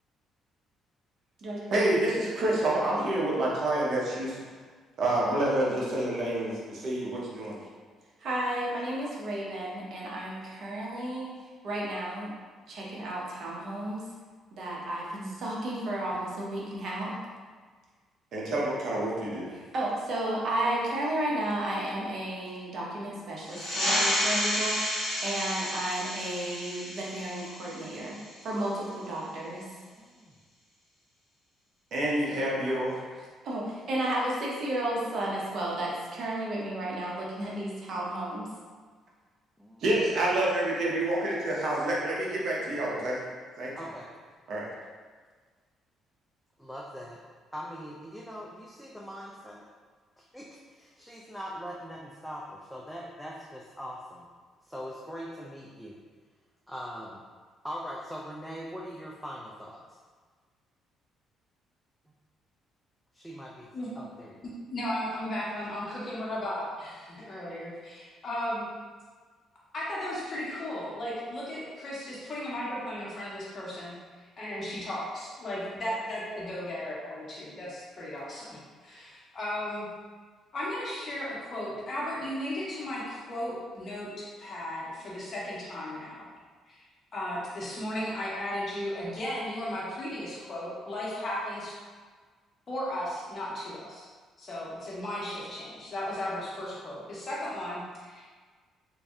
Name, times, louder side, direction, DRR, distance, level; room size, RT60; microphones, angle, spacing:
voice 1, 1.4-4.4 5.0-7.6 8.2-11.3 11.6-12.3 12.7-14.0 14.5-17.1 18.3-28.2 28.4-29.6 31.9-38.5 39.8-43.2 43.6-43.7 44.5-44.6, right 1 dB, 55° right, -4 dB, 0.8 m, -30 dB
sound 1, 23.4-28.6, left 1 dB, 55° left, 1.3 m, -31 dB
voice 2, 30.0-30.3 39.6-39.8 43.7-44.1 46.6-47.2 47.5-49.7 50.2-54.2 54.6-56.0 56.7-57.2 57.6-60.0 63.1-63.7 64.0-64.4, equal, ahead, -4 dB, 0.4 m, -41 dB
voice 3, 64.4-68.6 69.7-73.9 74.4-79.9 80.5-86.2 86.7-86.8 87.1-91.7 92.7-94.1 94.4-98.3, left 1 dB, 40° left, -6 dB, 1.1 m, -35 dB
3.1 x 2.6 x 3.5 m, 1.5 s
cardioid pair, 125°, 0 cm